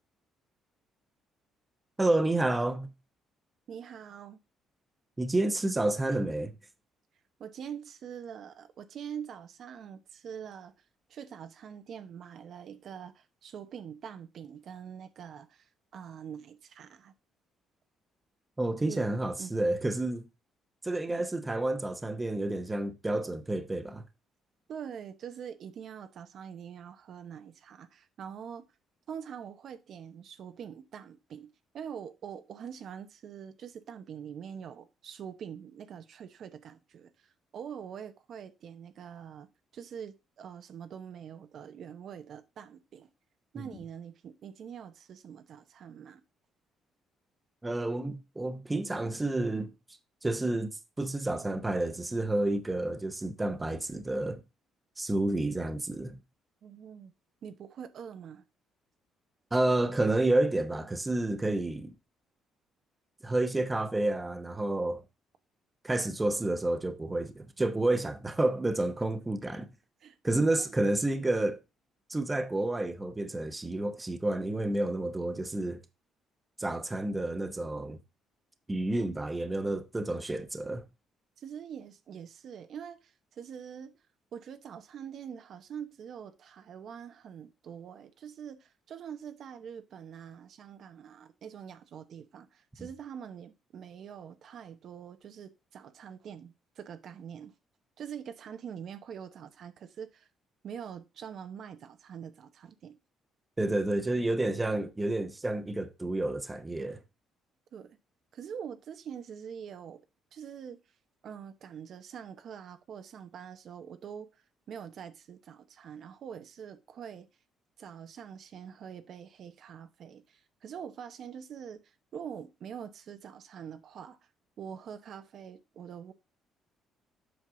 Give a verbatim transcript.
Hello，你好，你好，你今天吃早餐了没？我今天吃了，我今天早上吃了，去早餐店买了一个薯饼蛋饼跟那个呃奶茶。哦，听起来很好吃嗯，诶，可是这个应该是台湾早餐店有点像标准配备吧？对，就是一定要早上一定要喝奶茶，然后通常我会点薯饼蛋饼，因为我我我很喜欢吃，就是蛋饼里面有薯饼那个脆脆的感觉。偶尔我也会点那个，就是呃什么都没有的原味的蛋饼。那你嗯，呢？你平你今天有吃什么早餐吗？呃，我我平常是就是不吃早餐派的，只是喝一个就是蛋白质的 smoothie 这样子。哦，你不会饿吗？呃，可能有一点吧，可是可以喝一些咖啡啊，然后开始做事的时候就不会就不会想到那种空腹感。可是那是可能是一个住在国外以后变成习习惯，因为没有那么多就是早餐的那种余韵吧，也没有那那种选择。其实也也是欸，因为其实我觉得早餐店好像只有台湾很多诶，就是就算是在日本啊、香港啊那种亚洲地方，其实他们也没有太多就是早餐店这个概念，就是一个餐厅里面会有早餐，可是没有专门卖早餐的早餐店。对对对，就是有点像有点像一个独有的产业。对，可是我之前其实也有，就是嗯，赶着上课啊或者上班的时候，我都没有在吃早餐，然后我也是会早上先喝一杯黑咖啡。可是我发现，就是如果没有吃早餐的话，我喝咖啡我的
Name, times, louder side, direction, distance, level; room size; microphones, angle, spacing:
voice 1, 2.0-2.9 5.2-6.5 18.6-20.3 20.8-24.0 47.6-49.7 50.2-50.7 51.0-54.4 55.0-56.2 59.5-61.9 63.2-65.0 65.8-69.7 70.2-71.6 72.1-75.8 76.6-78.0 78.7-80.8 103.6-107.0, right 2 dB, 15° right, 1.0 m, -30 dB
voice 2, 3.7-4.4 7.4-10.7 11.1-17.1 18.9-19.0 19.4-19.5 21.1-21.2 24.7-28.6 29.1-39.5 39.7-43.1 43.5-46.2 56.6-57.1 57.4-58.4 70.0-70.2 70.6-70.7 81.4-83.9 84.3-97.5 98.0-100.3 100.6-103.0 107.7-108.0 108.3-110.0 110.3-110.8 111.2-117.3 117.8-124.2 124.6-126.1, right 8 dB, 60° right, 0.9 m, -44 dB
7.9 x 5.2 x 3.8 m
cardioid pair, 105°, 0 cm